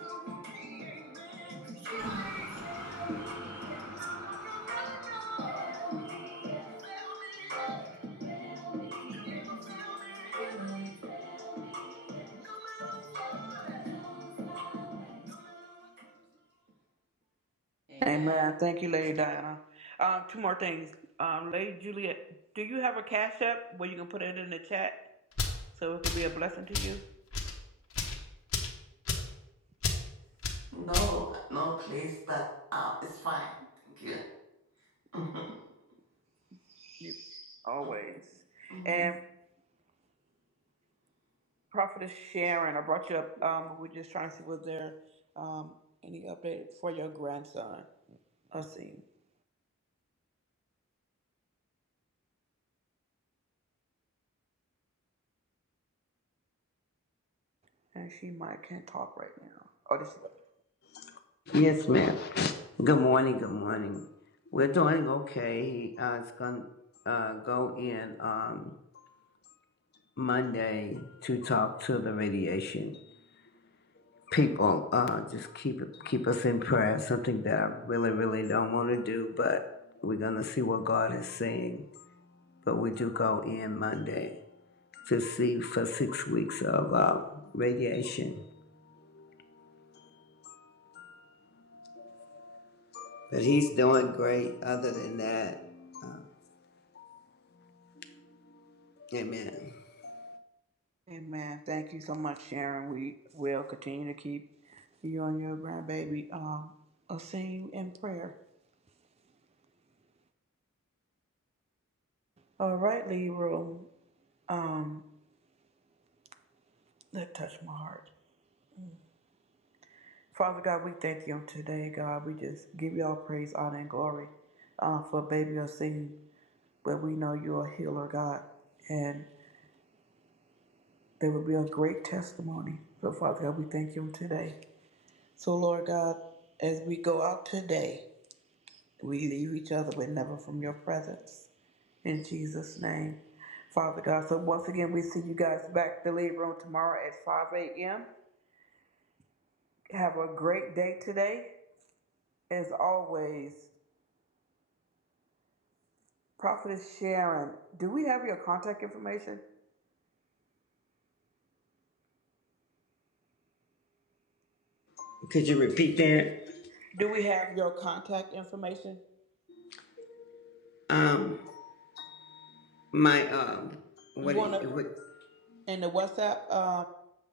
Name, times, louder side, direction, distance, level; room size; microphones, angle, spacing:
voice 1, 0.0-16.2 17.9-18.5, right 1 dB, 50° right, 1.9 m, -40 dB
sound 1, 2.0-8.0, equal, 5° right, 1.6 m, -47 dB
voice 2, 18.0-20.9 21.2-22.2 22.6-24.9 25.8-27.0 36.8-37.3 37.6-38.2 38.6-39.2 41.7-44.9 45.4-45.8 46.0-47.9 48.5-49.0 57.9-59.5 59.9-60.1 101.1-104.4 104.7-106.7 107.1-108.3 112.6-113.9 114.5-115.0 117.1-118.0 118.8-119.0 120.0-124.3 124.8-126.1 126.8-128.4 128.8-129.2 131.2-134.6 135.4-136.2 136.6-138.0 139.0-141.4 142.0-148.1 149.9-151.5 152.5-153.5 156.4-159.4 166.8-169.0 174.2-174.7 175.7-176.8, right 3 dB, 30° right, 0.4 m, -33 dB
sound 2, 25.3-25.6 26.0-26.3 26.7-27.0 27.3-27.5 27.9-28.2 28.5-28.7 29.1-29.3 29.8-30.0 30.4-30.6 30.9-31.1, left 3 dB, 70° left, 1.1 m, -32 dB
voice 3, 30.7-32.5 32.7-33.5 33.8-34.2 35.1-35.5 36.9-37.5 37.8-37.9 38.7-39.0, equal, 75° right, 2.3 m, -36 dB
voice 4, 61.5-62.5 62.8-64.0 64.5-66.6 67.1-68.6 70.2-72.9 74.3-79.6 80.0-81.8 82.7-84.4 85.0-87.2 87.5-88.3 89.2-89.3 90.5-90.6 91.0-91.2 91.7-92.6 92.9-96.2 97.0-97.2 98.0-98.2 99.0-100.4 165.0-166.7 170.0-170.5 170.9-172.5 172.9-173.8 174.2-175.6, left 3 dB, 45° left, 0.6 m, -29 dB
7.7 x 6.9 x 3.5 m
head